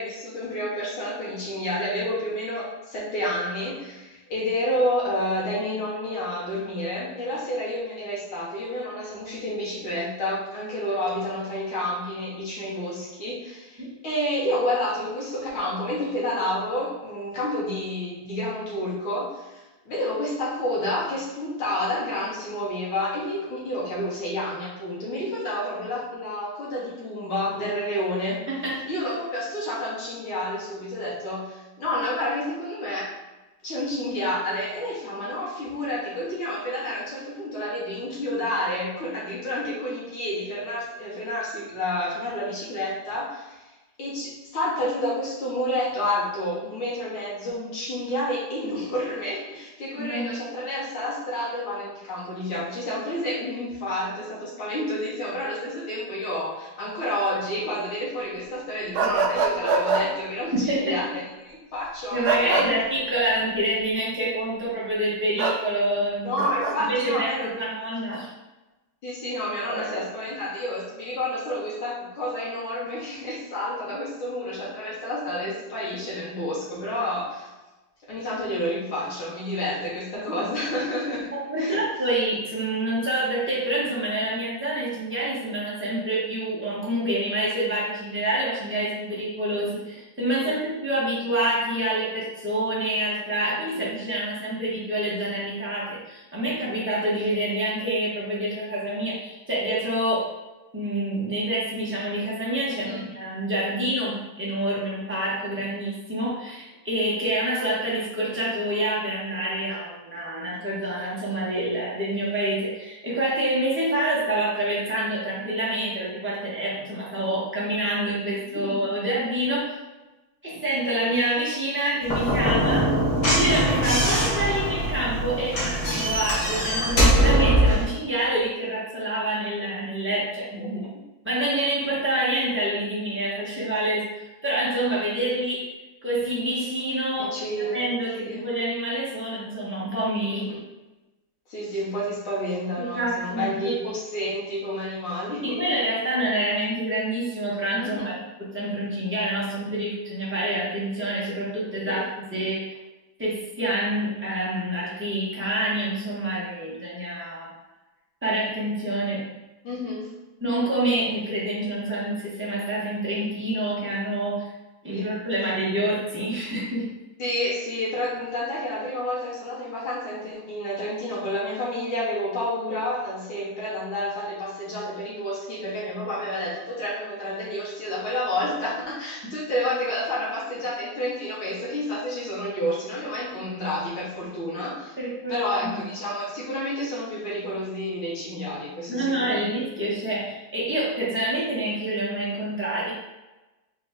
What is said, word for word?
Vissuto in prima persona con i cinghiali, avevo più o meno sette anni ed ero, uhm, dai miei nonni a dormire e la sera io e mia era estate, io e mia nonna siamo uscite in bicicletta, anche loro abitano tra i campi, ne vicino ai boschi, e io ho guardato in questo campo mentre pedalavo, un campo di di grano turco, vedevo questa coda che spuntava dal grano, si muoveva e mi ric mi io che avevo sei anni appunto, mi ricordava proprio la la coda di Pumba del Re Leone. Io l'ho proprio associata a un cinghiale subito, ho detto: "Nonna guarda che secondo me c'è un cinghiale." E lei fa: "Ma no, figurati." Continuiamo a pedalare, a un certo punto la vedo inchiodare, con addirittura anche con i piedi, fernars ehm, frenarsi la frenare la bicicletta e c salta giù da questo muretto alto un metro e mezzo, un cinghiale enorme che correndo ci attraversa la strada e va nel campo di fianco. Ci siam prese un infarto, è stato spaventosissimo, però allo stesso tempo io ancora oggi quando viene fuori questa storia dico: "Nonna, io te l'avevo detto che era un cinghiale." Faccio Che magari da piccola non ti rendi neanche conto proprio del pericolo, No, ma infatti invece no, lei adesso tua nonna Sì, sì, no, mia nonna si era spaventata. Io s mi ricordo solo questa cosa enorme che salta da questo muro, ci attraversa la strada e sparisce nel bosco, però ogni tanto glielo rinfaccio, mi diverte questa cosa. Eh, purtroppo i mhmm, non so da te, però insomma nella mia zona i cinghiali sembrano sempre più o comunque gli animali selvatici in generale, ma i cinghiali son pericolosi, sembrano sempre più abituati alle persone, al tra quindi si avvicinano sempre di più alle zone abitate. A me è capitato di vederli anche proprio dietro a casa mia, cioè dietro mhmm, nei pressi diciamo di casa mia c'è un un giardino enorme, un parco grandissimo, ehm, che è una sorta di scorciatoia per andare a una un'altra zona insomma del del mio paese. E qualche mese fa lo stavo attraversando tranquillamente, ero tipo al telefono, insomma stavo camminando in questo giardino e sento la mia vicina che mi chiama e lei mi fa: "Guarda lì nel campo" e guardo tranquillamente era un cinghiale lì che razzolava nel nell'er cioè, mhmm, ma non gliene importava niente a lui di me, faceva le però insomma vederli così vicino, Vicini, sapendo che sì. tipo di animale sono, insomma un po' mi Mh-mh. Sì, sì, un po' ti mi spaventano, sono belli possenti come animali. Sì, quello in realtà non era neanche grandissimo, però insomma Mh-mh. è pur sempre un cinghiale, no, sempre lì bisogna fare attenzione, soprattutto Sì. esatto, se se si han ehm, altri cani, insomma, che bisogna fare attenzione. Mh-mh. Non come per esempio, non so se sei mai stata in Trentino che hanno il problema degli orsi. Sì, sì, tra mhmm, tant'è che la prima volta che sono andata in vacanza in Ten in Trentino con la mia famiglia avevo paura, da sempre, ad andare a fare le passeggiate per i boschi, perché mio papà mi aveva detto: "Potremmo incontrare degli orsi." Io da quella volta, tutte le volte che vado a fare una passeggiata in Trentino penso: "Chissà se ci sono gli orsi." Non li ho mai incontrati per fortuna, Per però ecco, fortuna. diciamo sicuramente sono più pericolosi dei cinghiali, questo No, no, il sicuramente. rischio c'è. E io personalmente neanch'io li ho mai incontrati.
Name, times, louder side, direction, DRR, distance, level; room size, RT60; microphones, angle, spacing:
voice 1, 0.0-19.6 19.9-28.4 28.9-33.1 33.6-43.6 44.0-61.2 61.7-62.7 66.2-67.5 69.0-77.5 78.1-81.3 81.6-81.8 90.3-90.6 93.6-93.9 102.6-103.1 118.4-118.8 137.2-137.8 138.2-138.4 140.3-140.6 141.5-145.6 147.8-148.2 151.9-152.0 159.6-160.1 164.9-165.1 165.4-165.5 167.2-185.0 185.3-189.5, left 1 dB, 80° left, -6 dB, 2.3 m, -29 dB
voice 2, 28.5-28.8 49.9-50.3 60.5-61.0 62.1-66.4 66.8-68.3 69.7-70.0 81.5-100.3 100.7-119.7 120.4-122.9 123.2-130.8 131.2-134.1 134.4-135.7 136.0-140.5 142.8-143.7 145.4-148.1 148.4-152.7 153.2-157.5 158.2-159.2 160.4-164.5 164.8-166.8 185.0-185.4 185.6-185.8 188.9-192.9, right 1 dB, 15° right, -7 dB, 0.4 m, -27 dB
sound 1, 58.9-60.0 62.2-62.7 65.4-65.6 66.4-66.8, right 4 dB, 80° right, 0.8 m, -23 dB
Slam / Knock, 122.0-127.9, equal, 55° left, 1.8 m, -22 dB
4.7 x 2.8 x 3.5 m, 1.1 s
omnidirectional pair, 2.3 m